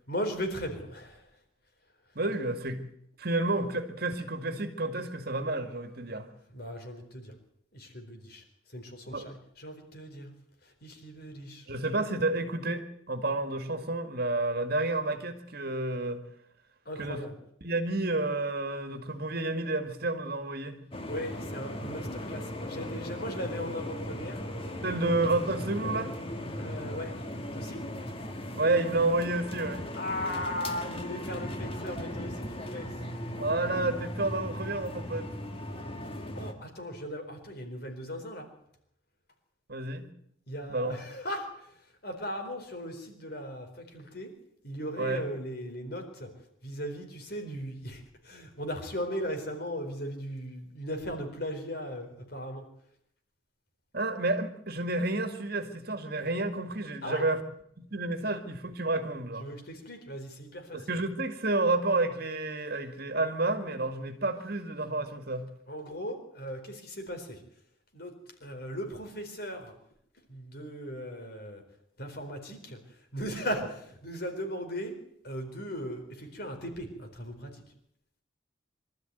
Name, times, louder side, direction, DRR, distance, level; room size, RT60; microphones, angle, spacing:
voice 1, 0.1-1.3 6.5-7.3 7.7-10.3 10.6-11.7 16.9-17.4 21.1-24.4 24.9-25.2 26.6-27.1 27.5-27.8 29.9-33.0 36.3-38.5 40.5-44.3 44.6-46.3 46.6-52.6 57.0-57.2 59.4-61.0 65.7-67.4 67.9-68.1 68.4-69.7 70.3-71.6 72.0-74.9 75.2-77.6, equal, 50° left, 5 dB, 4.3 m, -38 dB
voice 2, 2.2-2.8 3.2-6.3 9.1-9.3 11.7-16.2 17.0-17.2 17.6-20.8 24.8-26.1 28.5-29.9 33.4-35.3 39.7-40.1 40.7-40.9 45.0-45.2 53.9-57.4 57.8-59.5 60.7-65.5, right 2 dB, 50° right, 8 dB, 2.0 m, -30 dB
sound 1, 20.9-36.5, left 1 dB, 30° left, 1.8 m, -37 dB
24.5 x 13.5 x 9.3 m, 0.71 s
head